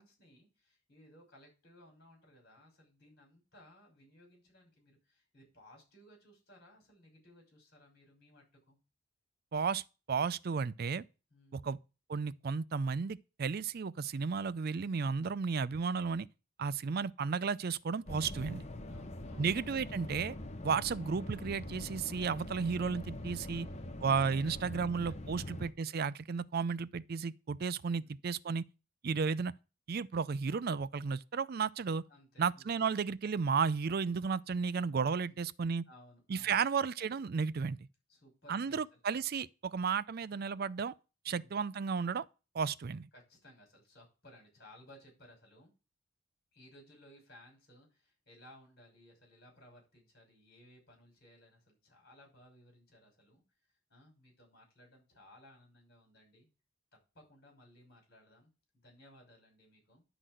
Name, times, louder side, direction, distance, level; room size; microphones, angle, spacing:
voice 1, 0.0-8.8 11.3-11.7 16.7-17.0 18.9-19.6 23.3-24.0 24.4-25.0 25.4-25.5 27.8-28.2 32.1-32.7 35.9-36.6 38.1-39.0 41.3-41.5 43.1-45.7 46.5-53.4 53.9-56.5 57.1-60.0, left 1 dB, 50° left, 5.8 m, -60 dB
voice 2, 9.5-9.8 10.1-11.0 11.5-11.8 12.1-16.3 16.6-18.6 19.4-20.4 20.6-23.7 24.0-28.6 29.0-29.5 29.9-32.0 32.4-35.9 36.3-37.8 38.5-40.9 41.2-42.3 42.5-43.1, right 5 dB, 45° right, 0.4 m, -33 dB
sound 1, 18.1-25.7, left 1 dB, 30° left, 0.8 m, -44 dB
11.0 x 4.1 x 7.6 m
head